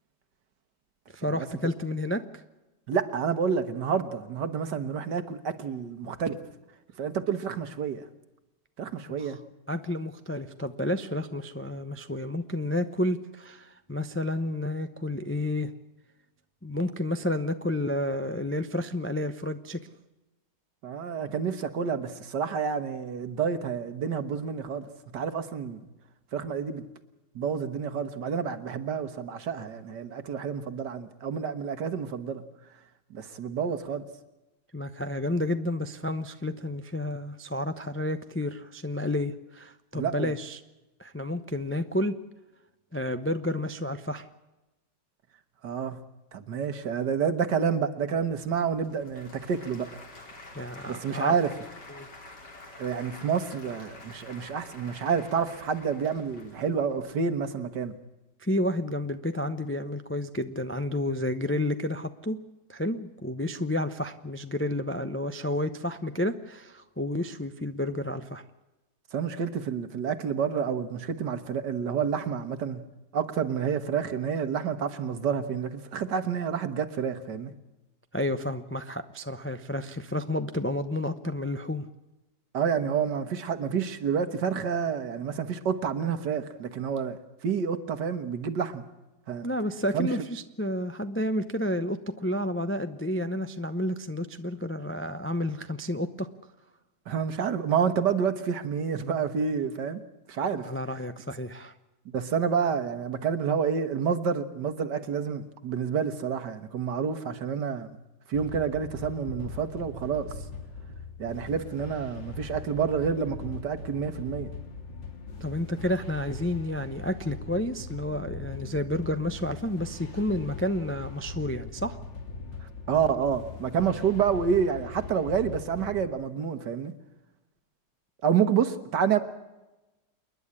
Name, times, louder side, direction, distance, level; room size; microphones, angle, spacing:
voice 1, 1.1-2.4 9.2-9.4 9.7-15.7 16.6-19.8 34.7-40.6 41.0-42.2 42.9-44.3 50.5-51.3 51.9-52.1 58.4-62.4 62.7-68.4 78.1-81.9 89.4-96.3 100.5-101.7 115.4-122.0, left 1 dB, 15° left, 0.4 m, -30 dB
voice 2, 2.9-6.4 7.0-8.0 8.8-9.4 20.8-24.9 25.1-25.8 26.3-26.8 27.4-32.4 33.1-34.0 39.9-40.3 45.6-46.0 46.3-49.9 50.9-51.5 52.8-57.9 69.1-72.8 73.1-77.5 82.5-88.8 89.3-89.5 89.9-90.1 97.1-100.0 100.3-100.7 102.1-107.9 108.3-110.3 111.2-114.5 122.9-126.9 128.2-129.2, right 7 dB, 70° right, 1.9 m, -29 dB
Applause / Crowd, 48.2-57.0, left 2 dB, 65° left, 4.1 m, -48 dB
sound 1, 108.3-126.0, left 4 dB, 85° left, 2.9 m, -41 dB
28.5 x 11.0 x 9.8 m
omnidirectional pair, 1.9 m